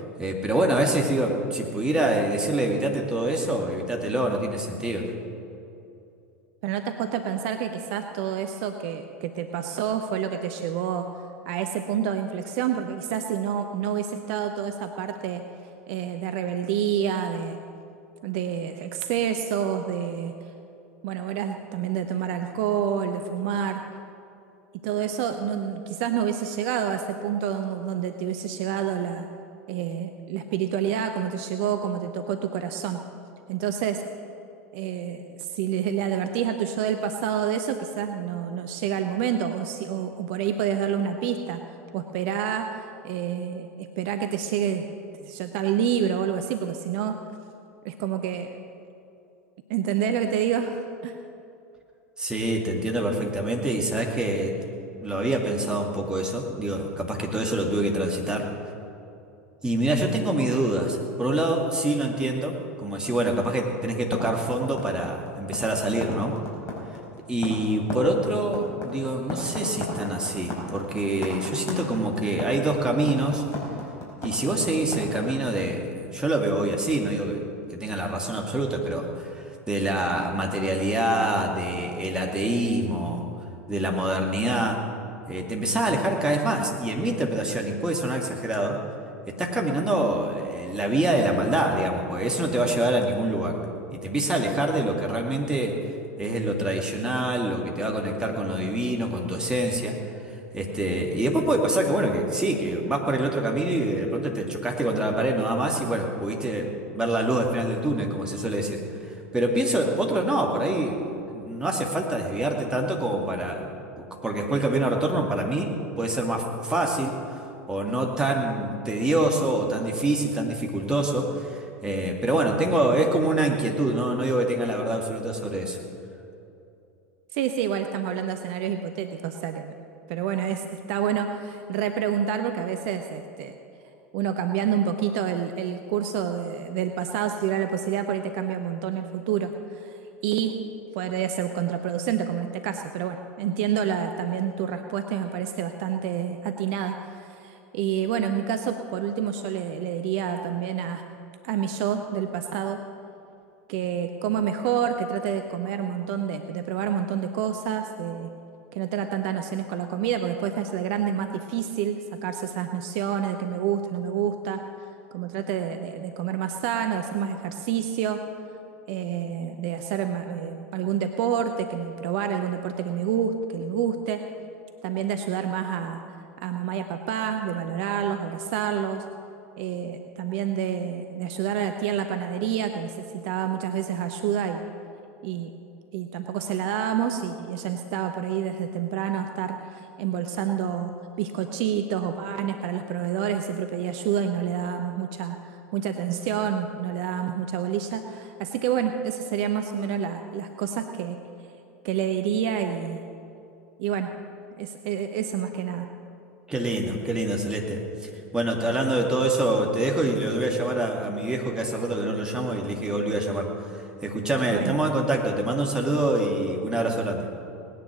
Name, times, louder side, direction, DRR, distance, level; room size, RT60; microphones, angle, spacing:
voice 1, 0.2-5.1 52.2-54.5 55.0-58.5 59.6-66.3 67.3-73.4 74.2-77.4 77.7-83.2 83.7-84.8 85.3-88.8 89.4-93.6 93.9-95.8 96.2-100.0 100.5-113.7 114.0-117.4 117.7-125.8 206.5-217.2, right 1 dB, 10° right, 0 dB, 2.4 m, -26 dB
voice 2, 6.6-11.1 11.5-15.4 15.9-17.6 18.2-20.3 21.0-23.8 24.8-29.3 29.7-33.0 33.5-34.0 34.7-41.6 41.9-44.9 45.2-47.2 47.8-48.6 49.7-51.2 127.3-129.8 130.1-133.5 134.1-139.9 140.2-140.6 140.9-151.0 151.4-152.8 153.7-158.3 158.7-164.6 165.1-168.2 168.9-174.2 174.8-176.0 176.4-179.0 179.6-184.6 185.2-185.5 185.9-201.2 201.8-203.0 203.8-204.1 204.6-205.9 214.5-214.8, right 9 dB, 55° right, 7 dB, 0.8 m, -28 dB
sound 1, 64.1-75.2, left 3 dB, 35° left, 4.7 m, -33 dB
18.5 x 10.0 x 6.2 m, 2.7 s
figure-of-eight pair, 80°, 8 cm